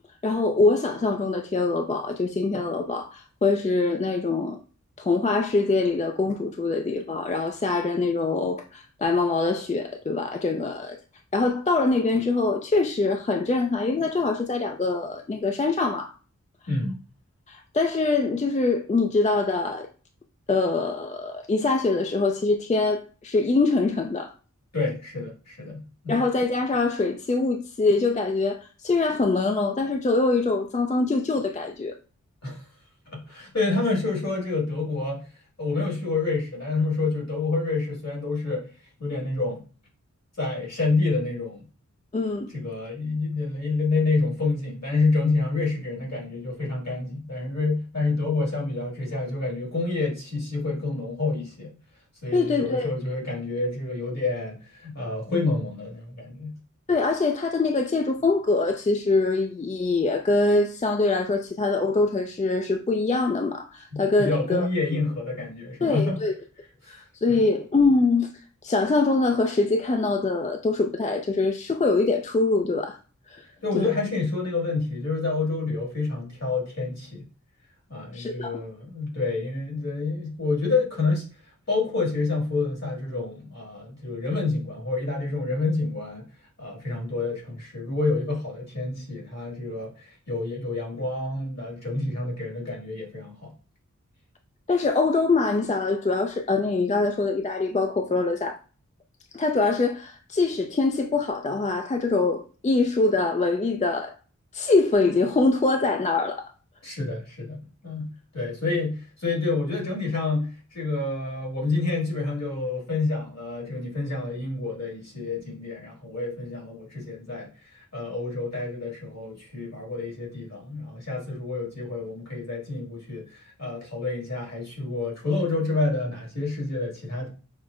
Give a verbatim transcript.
然后我想象中的天鹅堡，就新天鹅堡，会是那种童话世界里的公主住的地方，然后下着那种白毛毛的雪，对吧？这个，然后到了那边之后，确实很震撼，因为它正好是在两个那个山上嘛。嗯。但是就是你知道的，呃，一下雪的时候，其实天是阴沉沉的。对，是的，是的。然后再加上水汽、雾气，就感觉虽然很朦胧，但是总有一种脏脏旧旧的感觉。对，他们是说这个德国，我没有去过瑞士，但是他们说就是德国和瑞士虽然都是有点那种在山地的那种，嗯，这个那那那种风景，但是整体上瑞士给人的感觉就非常干净，但是瑞但是德国相比较之下，就感觉工业气息会更浓厚一些，所以有的时候就会感觉这个有点呃灰蒙蒙的那种感觉。对，而且它的那个建筑风格其实也跟相对来说其他的欧洲城市是不一样的嘛，它跟那个工业硬核的感觉是吧？对对，所以嗯，想象中的和实际看到的都是不太，就是是会有一点出入，对吧？对，我觉得还是你说那个问题，就是在欧洲旅游非常挑天气啊，是的，对，因为对，我觉得可能包括其实像佛罗伦萨这种啊、呃，就人文景观或者意大利这种人文景观。呃，非常多的城市，如果有一个好的天气，它这个有有阳光的，整体上的给人的感觉也非常好。但是欧洲嘛，你想的主要是呃，那你刚才说的意大利，包括佛罗伦萨，它主要是即使天气不好的话，它这种艺术的文艺的气氛已经烘托在那儿了。是的，是的，嗯，对，所以所以对我觉得整体上。这个我们今天基本上就分享了，这个你分享了英国的一些景点，然后我也分享了我之前在呃欧洲待着的时候去玩过的一些地方。然后下次如果有机会，我们可以再进一步去呃讨论一下，还去过除了欧洲之外的哪些世界的其他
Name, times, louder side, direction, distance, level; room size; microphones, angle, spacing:
voice 1, 0.2-4.6 5.0-11.0 11.3-16.1 17.5-19.9 20.5-24.3 26.1-31.9 42.1-42.5 52.3-52.9 56.9-64.7 65.8-66.3 66.9-68.3 68.6-73.0 73.3-73.4 73.7-73.9 78.1-78.6 94.7-98.6 99.3-104.1 104.5-106.5, left 3 dB, 25° left, 0.3 m, -24 dB
voice 2, 16.7-17.0 24.7-26.3 32.4-32.6 33.1-35.2 35.6-38.6 39.0-39.6 40.4-41.6 42.5-51.7 52.2-56.5 63.9-66.2 66.8-67.0 73.6-77.2 77.9-81.2 81.7-86.2 86.6-93.5 106.8-108.1 108.3-117.5 117.9-127.3, left 3 dB, 60° left, 1.9 m, -28 dB
6.1 x 2.1 x 2.4 m
wide cardioid pair, 65°, 30 cm